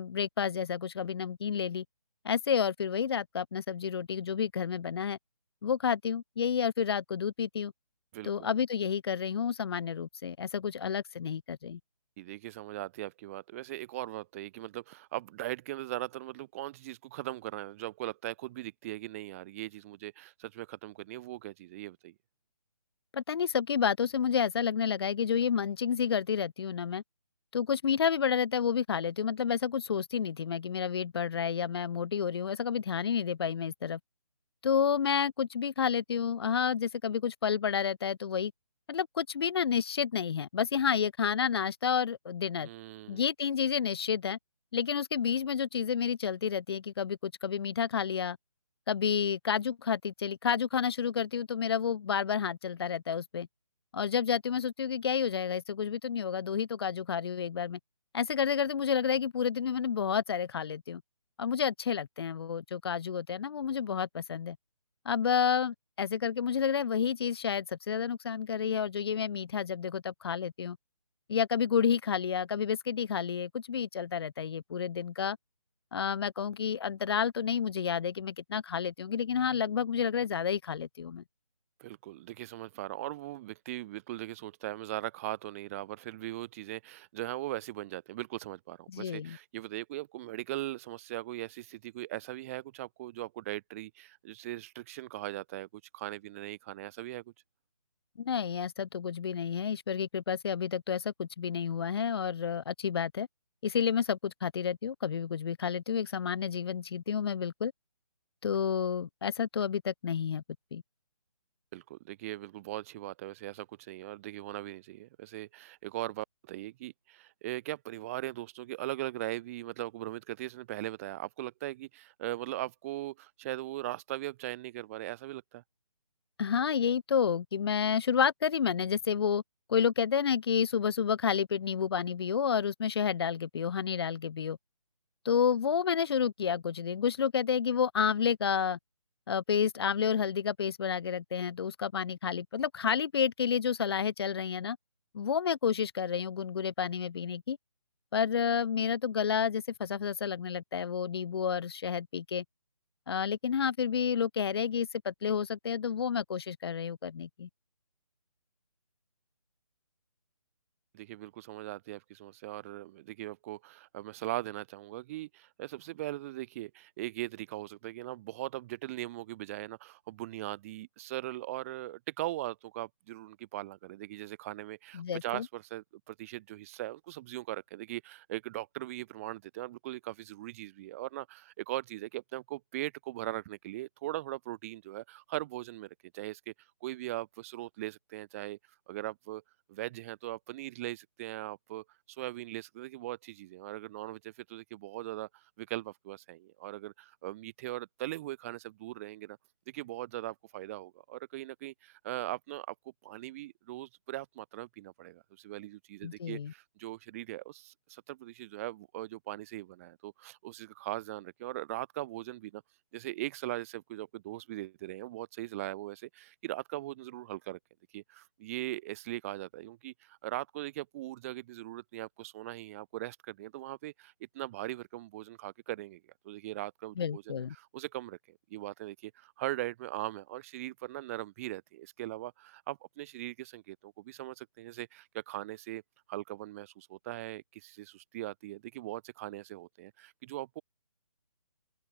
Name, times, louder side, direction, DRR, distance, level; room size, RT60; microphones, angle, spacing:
voice 1, 0.0-1.8 2.2-5.2 5.6-7.7 8.2-11.8 23.1-27.0 27.5-34.0 34.6-38.5 38.9-42.7 43.1-44.4 44.7-48.4 48.9-53.5 53.9-57.8 58.1-61.0 61.4-64.6 65.0-70.8 71.3-75.4 75.9-81.2 88.9-89.4 98.2-103.3 103.6-107.7 108.4-110.4 110.7-110.8 126.4-129.4 129.7-134.6 135.2-138.8 139.3-144.8 145.1-147.6 148.1-152.4 153.1-157.5 174.9-175.5 206.0-206.5 227.0-227.5, left 7 dB, 40° left, 1.6 m, -30 dB
voice 2, 8.1-8.5 12.2-22.1 42.6-43.2 81.8-97.2 111.7-125.6 160.9-186.5 186.8-188.6 188.9-189.4 189.7-199.4 199.7-202.7 203.0-212.6 212.9-217.6 217.9-235.8 236.1-240.6, right 16 dB, 25° right, 2.2 m, -40 dB
open air
figure-of-eight pair, 155°, 19 cm